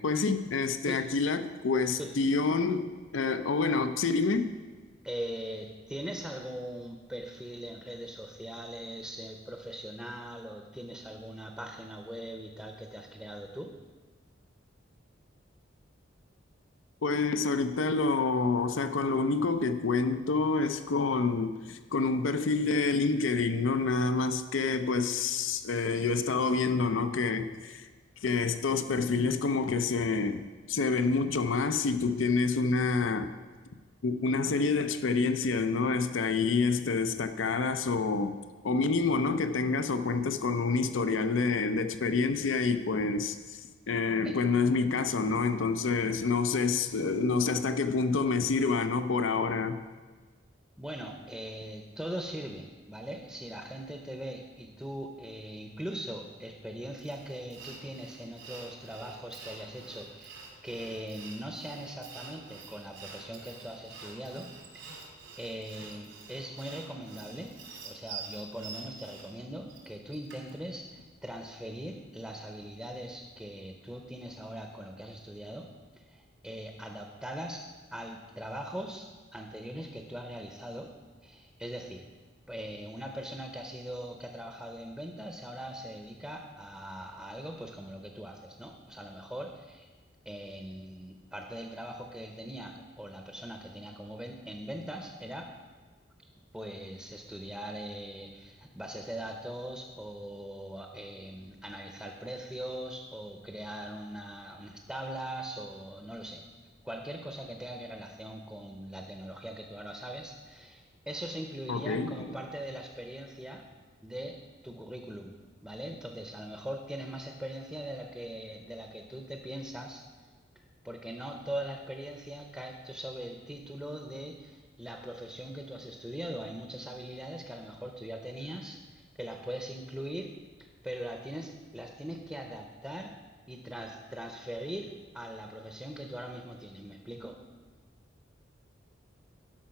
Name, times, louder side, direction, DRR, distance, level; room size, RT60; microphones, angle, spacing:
voice 1, 0.0-4.5 17.0-27.9 28.2-33.3 34.0-38.3 38.6-49.8 111.7-112.3, left 4 dB, 85° left, 10 dB, 0.6 m, -28 dB
voice 2, 5.0-13.8 44.2-44.4 50.8-65.0 65.4-80.9 81.2-82.0 82.5-89.9 90.3-95.6 96.5-106.5 106.8-113.7 114.0-115.3 115.6-120.0 120.8-130.3 130.8-133.2 133.5-137.4, right 1 dB, 5° right, 3 dB, 0.6 m, -41 dB
Sawing, 57.0-70.6, right 5 dB, 85° right, 3.1 m, -47 dB
12.0 x 5.7 x 5.8 m, 1.4 s
head